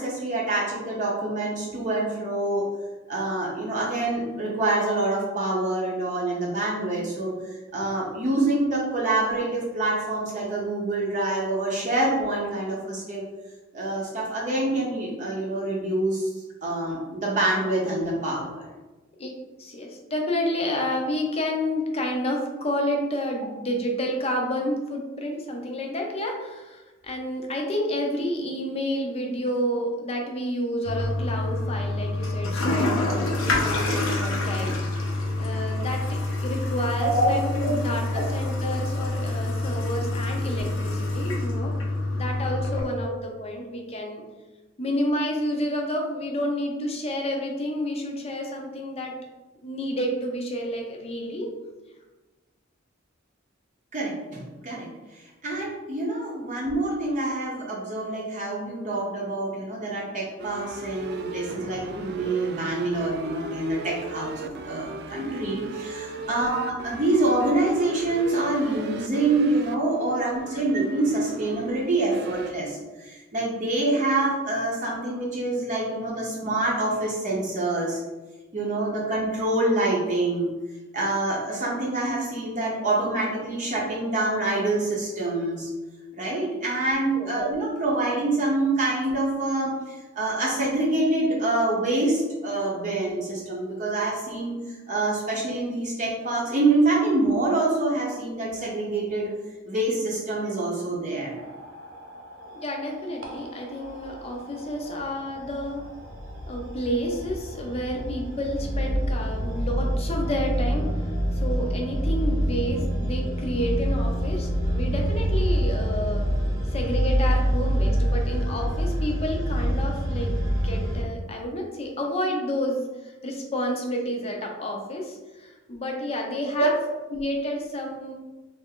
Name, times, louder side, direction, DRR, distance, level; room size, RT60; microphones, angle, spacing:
voice 1, 0.0-2.6 3.1-7.3 7.7-13.2 13.7-16.3 16.6-18.7 37.0-37.9 38.1-38.3 38.6-38.7 43.0-43.1 53.9-54.9 55.4-78.0 78.5-80.5 80.9-85.7 86.2-89.7 90.1-94.5 94.9-99.3 99.7-101.3 126.6-126.7, right 2 dB, 40° right, -4 dB, 0.7 m, -26 dB
voice 2, 19.6-34.8 35.1-41.7 42.1-44.2 44.8-49.2 49.6-51.5 66.2-66.4 70.1-70.2 70.5-70.6 87.0-87.3 102.5-105.8 106.5-111.0 111.3-116.2 116.7-126.7 127.1-128.1, equal, 30° left, 1 dB, 0.6 m, -30 dB
Toilet flush, 30.8-42.8, left 2 dB, 80° left, 0.8 m, -27 dB
sound 1, 60.4-72.5, right 3 dB, 55° right, 0.3 m, -38 dB
sound 2, 101.4-121.0, equal, 75° right, 0.8 m, -27 dB
3.3 x 2.5 x 3.5 m, 1.2 s
head